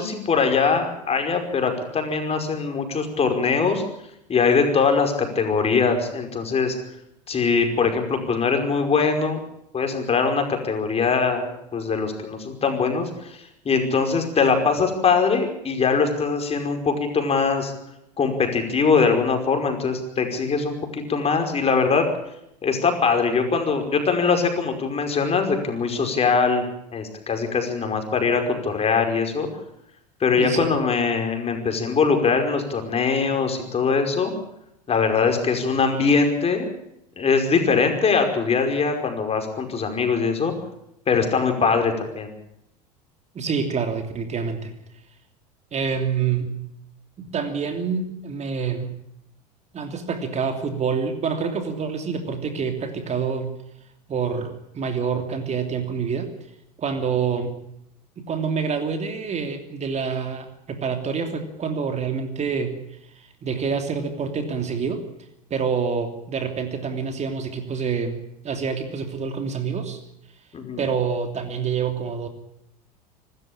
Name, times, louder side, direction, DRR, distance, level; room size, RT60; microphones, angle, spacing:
voice 1, 0.0-3.8 4.3-6.8 7.3-9.4 9.7-13.4 13.7-17.7 18.2-22.1 22.6-26.7 26.9-29.5 30.2-34.3 34.9-36.7 37.2-40.5 41.1-42.3 70.5-70.8, left 5 dB, 30° left, 5 dB, 5.3 m, -22 dB
voice 2, 43.3-44.7 45.7-46.5 47.2-48.9 49.7-53.5 54.1-56.3 56.8-57.5 58.2-62.8 63.2-65.0 65.5-70.0 70.8-72.3, right 6 dB, 30° right, 6 dB, 3.0 m, -27 dB
25.5 x 13.5 x 8.9 m, 0.78 s
hypercardioid pair, 80°, 21 cm